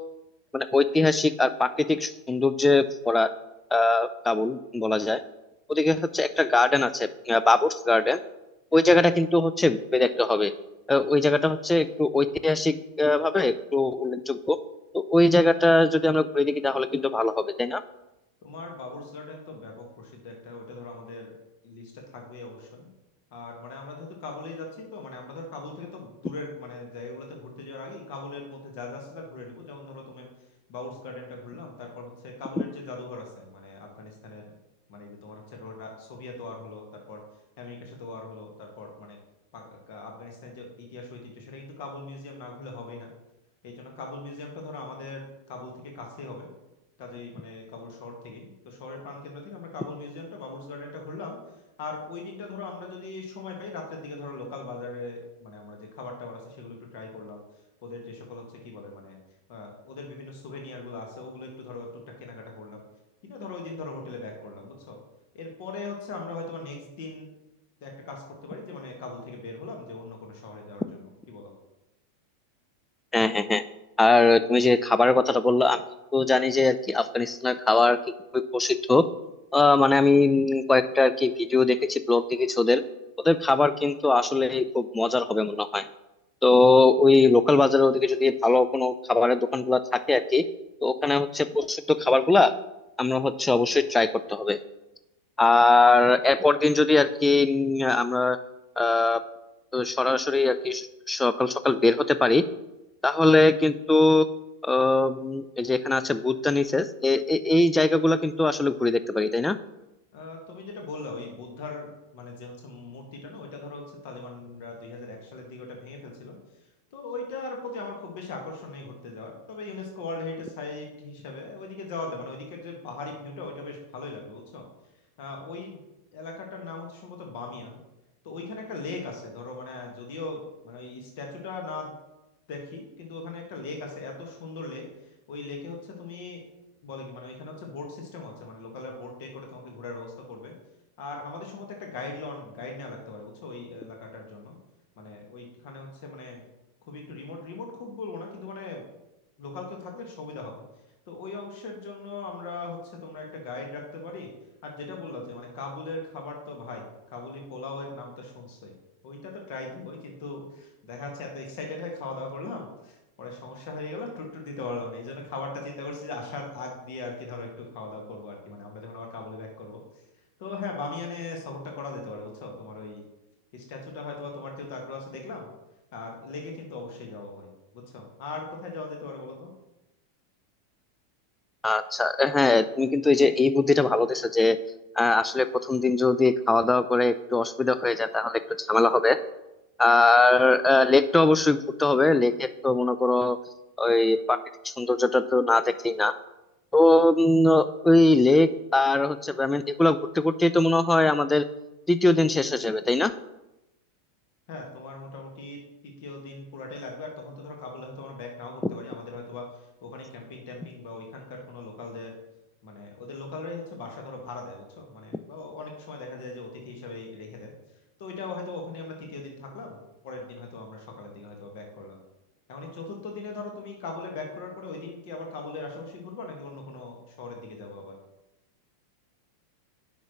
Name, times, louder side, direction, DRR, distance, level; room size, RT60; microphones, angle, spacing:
voice 1, 0.5-3.3 3.7-5.2 5.7-8.2 8.7-10.5 10.9-14.6 14.9-17.8 73.1-73.6 74.0-75.8 76.1-78.0 78.3-79.1 79.5-82.8 83.2-85.8 86.4-90.4 90.8-92.5 93.0-94.6 95.4-98.4 98.8-99.2 99.7-102.4 103.0-104.3 104.6-109.6 181.6-184.6 185.0-189.2 189.8-193.4 193.8-194.4 194.6-196.1 196.7-201.4 201.9-203.1, left 2 dB, 10° left, 13 dB, 0.4 m, -21 dB
voice 2, 8.7-9.1 18.4-21.4 21.6-22.9 23.3-30.3 30.7-34.4 34.9-37.2 37.6-39.2 39.5-43.1 43.6-46.5 47.0-51.4 51.8-57.4 57.8-59.2 59.5-62.8 63.2-65.0 65.3-67.3 67.8-71.5 110.1-116.4 116.9-124.6 125.2-125.8 126.1-127.8 128.2-131.9 132.5-134.8 135.3-136.4 136.8-140.5 141.0-144.6 145.0-146.4 146.8-148.8 149.4-150.6 151.1-154.3 154.6-156.8 157.1-158.7 159.0-169.8 170.4-173.0 173.5-175.5 175.9-179.5 204.5-212.1 212.6-217.5 218.0-219.8 220.0-222.0 222.5-227.9, left 3 dB, 50° left, 2 dB, 1.6 m, -39 dB
9.2 x 5.8 x 3.1 m, 0.93 s
figure-of-eight pair, 90°, 0 cm